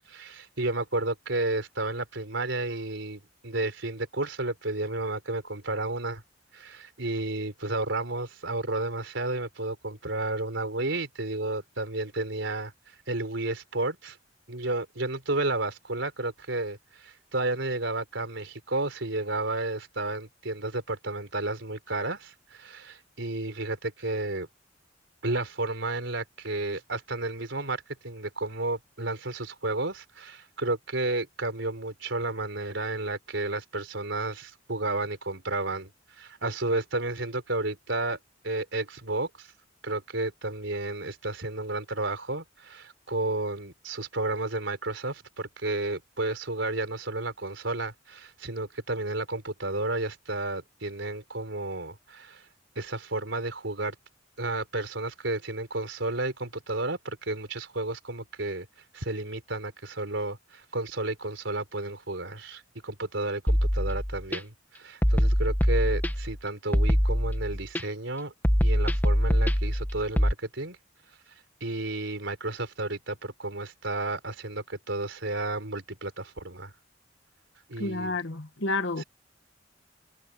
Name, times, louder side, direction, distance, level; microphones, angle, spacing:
voice 1, 0.1-6.2 6.5-12.7 13.1-14.2 14.5-24.5 25.2-35.9 36.2-38.2 38.4-39.5 39.8-52.4 52.7-53.9 54.4-58.7 58.9-68.3 68.6-70.8 71.6-76.7 77.7-78.1, right 2 dB, 70° right, 4.8 m, -32 dB
sound 1, 63.5-64.4 65.0-66.4 66.7-67.8 68.4-70.3, equal, 10° left, 2.2 m, -24 dB
voice 2, 77.8-79.0, left 2 dB, 70° left, 2.2 m, -30 dB
head